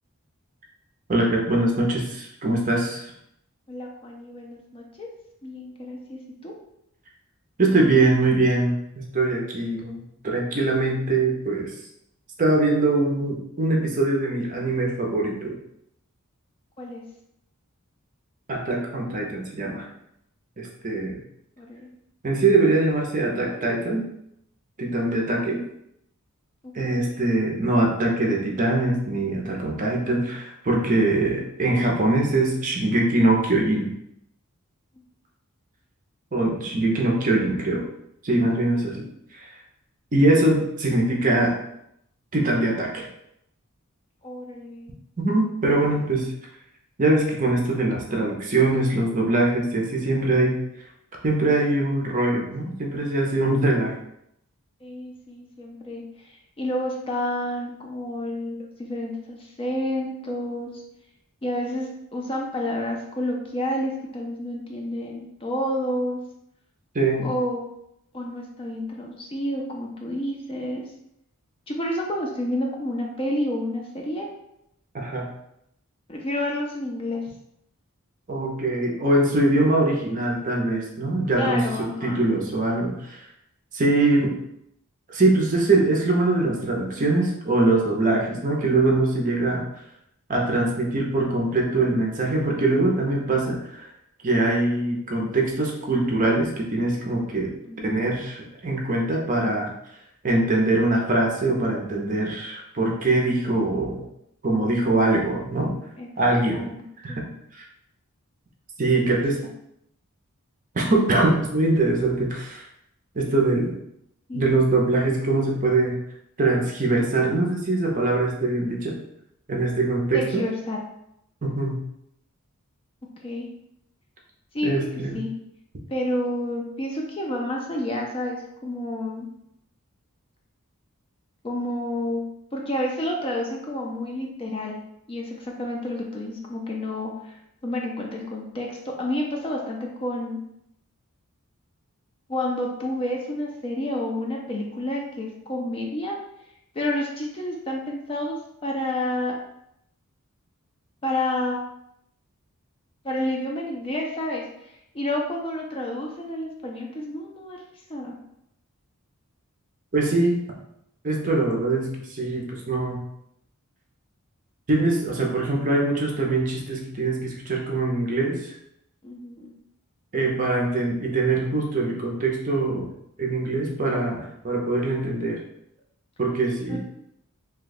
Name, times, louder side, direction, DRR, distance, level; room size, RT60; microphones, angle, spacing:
voice 1, 1.1-3.1 7.6-11.7 12.4-15.6 18.5-19.8 20.6-21.2 22.2-24.0 24.8-25.6 26.7-33.9 36.3-37.8 38.2-39.0 39.3-39.5 40.1-41.6 42.3-43.1 45.2-46.3 47.0-50.6 51.2-54.0 66.9-67.3 74.9-75.3 78.3-81.6 82.0-83.2 83.7-84.3 85.1-89.6 90.3-93.9 94.2-97.5 97.8-99.7 100.2-104.1 104.4-105.7 106.2-106.6 107.0-107.2 107.6-107.7 108.8-109.4 110.7-112.7 113.1-113.7 114.3-116.0 116.4-119.0 119.5-120.4 121.4-121.8 124.6-125.2 159.9-160.4 161.0-163.0 164.7-168.5 170.1-172.9 173.2-175.4 176.2-176.8, right 2 dB, 35° right, 0 dB, 0.6 m, -22 dB
voice 2, 3.7-5.1 5.4-6.5 16.8-17.0 21.6-21.9 26.6-27.1 44.2-44.9 54.8-60.8 61.4-66.2 67.2-67.7 68.1-70.8 71.7-74.3 76.1-77.2 81.4-82.3 97.7-97.8 106.0-106.1 106.5-106.8 107.1-107.3 109.1-109.2 114.3-114.8 120.1-120.8 123.2-123.5 124.5-124.9 125.1-125.3 125.9-128.4 128.6-129.3 131.4-132.3 132.5-134.8 135.1-140.4 142.3-146.2 146.7-148.4 148.6-149.3 151.0-151.6 153.0-157.6 157.9-158.2 169.0-169.5 176.7-176.8, left 1 dB, 25° left, 0 dB, 0.4 m, -30 dB
2.8 x 2.2 x 4.0 m, 0.78 s
head